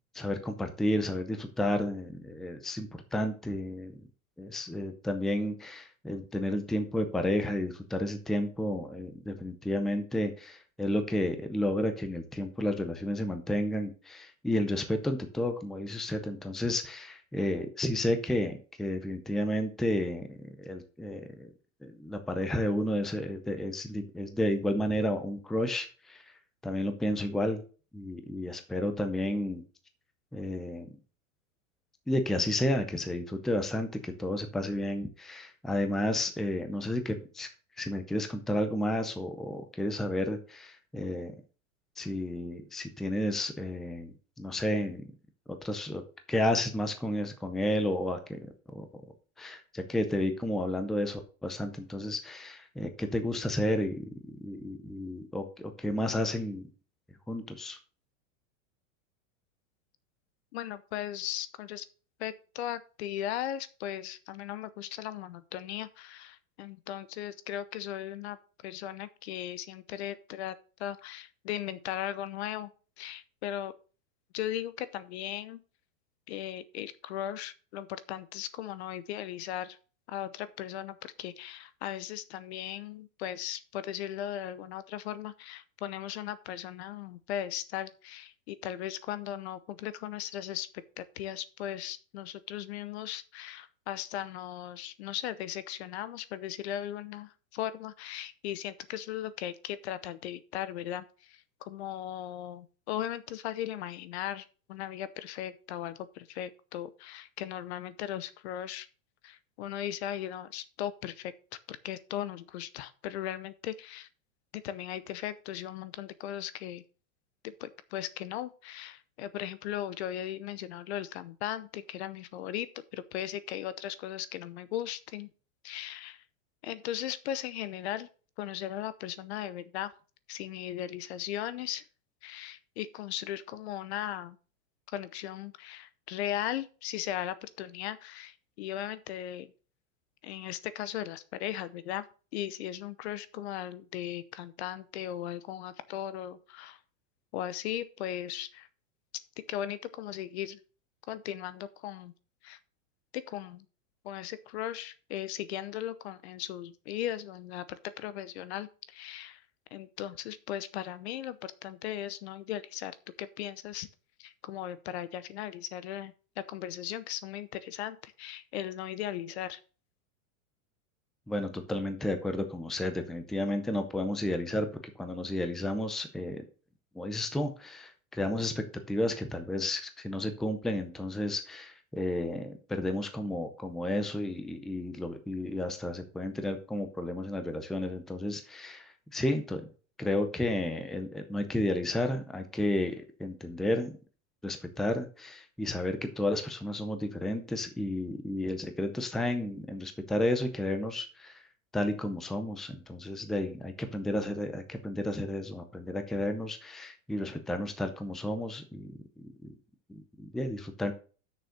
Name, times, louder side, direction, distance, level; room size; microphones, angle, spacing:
voice 1, 0.1-3.9 4.4-21.5 21.8-26.2 26.6-27.6 27.9-29.6 30.3-30.9 32.1-37.5 37.8-41.3 42.0-45.0 45.6-46.0 46.3-48.4 48.7-48.9 49.4-56.7 57.3-57.8 171.3-174.7 175.0-176.4 177.0-189.7 190.0-193.9 194.4-201.3 201.7-208.9 209.4-209.5 209.9-210.9, left 1 dB, ahead, 0.5 m, -32 dB
voice 2, 60.5-61.9 62.2-68.4 68.6-72.7 73.0-73.7 74.3-75.6 76.3-79.8 80.1-108.9 109.2-111.3 111.7-114.1 114.5-116.8 117.4-125.3 125.6-126.2 126.6-128.1 128.4-129.9 130.3-131.8 132.2-134.4 134.9-139.5 140.2-142.1 142.3-146.8 147.3-148.7 149.5-150.6 151.1-152.1 152.4-152.6 153.1-153.6 154.0-159.4 159.7-163.9 164.2-166.1 166.5-169.6, left 12 dB, 55° left, 0.8 m, -37 dB
6.9 x 6.5 x 6.4 m
supercardioid pair, 150°, 40 cm